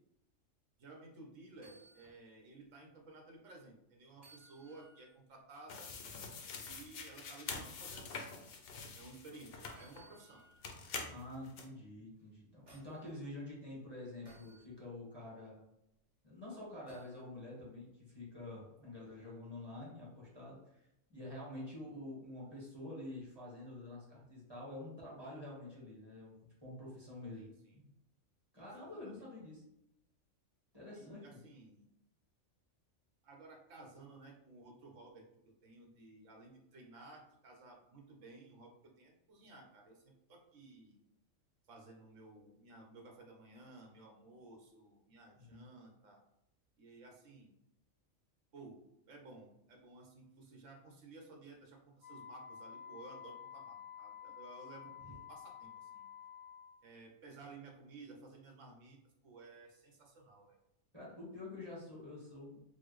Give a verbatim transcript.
Geralmente o dealer, é, ele está em campeonato ali presente, entendeu? Uma pessoa que é contratada e ela está ali para fazer é uma experiência, é uma profissão. Ah, entendi, entendi. Então, então aqueles vídeos onde tem, por exemplo, fica o cara, não só o cara, às vezes é uma mulher também, que fica a galera jogando online, apostado, e é realmente o, uma pessoa ali fazendo as cartas e tal, é um trabalho realmente ali, né? Tipo uma profissão mesmo. Sim, sim. Caramba, eu não sabia disso. Interessante. Assim, agora casando, né, com outro hobby que eu tenho, de, além de treinar, que casa muito bem, o hobby que eu tenho é cozinhar, cara. Eu sempre tô aqui fazendo meu, minha, meu café da manhã, meu almoço, minha janta, e assim, pô, é bom, é bom assim, que você já concilia a sua dieta, já conta seus macros ali, pô, eu adoro contar macros, eu, eu levo um passatempo, assim. É, pesar ali minha comida, fazer minhas marmitas, pô, é sensacional, velho. Cara, o pior é que eu já sou, eu sou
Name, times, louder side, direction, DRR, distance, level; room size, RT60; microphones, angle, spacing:
voice 1, 0.8-5.9 6.6-8.2 9.0-10.4 27.3-27.8 28.6-29.1 30.9-31.8 33.2-35.2 35.6-41.0 41.7-46.2 46.8-47.5 48.5-48.8 49.1-56.0 56.8-59.0 59.2-60.6, right 3 dB, 70° right, 1 dB, 1.2 m, -55 dB
sound 1, 1.5-2.2 2.6-2.7 4.1-5.2 7.7-8.0 9.7-10.7 12.2-13.1 14.2-14.7 16.9-17.2 19.0-19.1, right 1 dB, 35° right, 1.2 m, -62 dB
sound 2, 5.7-10.0 10.6-11.7, left 4 dB, 60° left, 0.6 m, -46 dB
voice 2, 11.1-15.6 16.2-20.8 21.1-27.9 28.5-29.6 30.7-31.4 45.4-45.6 55.0-55.1 60.9-62.6, left 1 dB, 20° right, -6 dB, 1.3 m, -48 dB
Wind instrument woodwind instrument, 52.0-56.8, left 8 dB, 85° left, 1.0 m, -51 dB
4.4 x 2.0 x 3.1 m, 0.82 s
omnidirectional pair, 1.4 m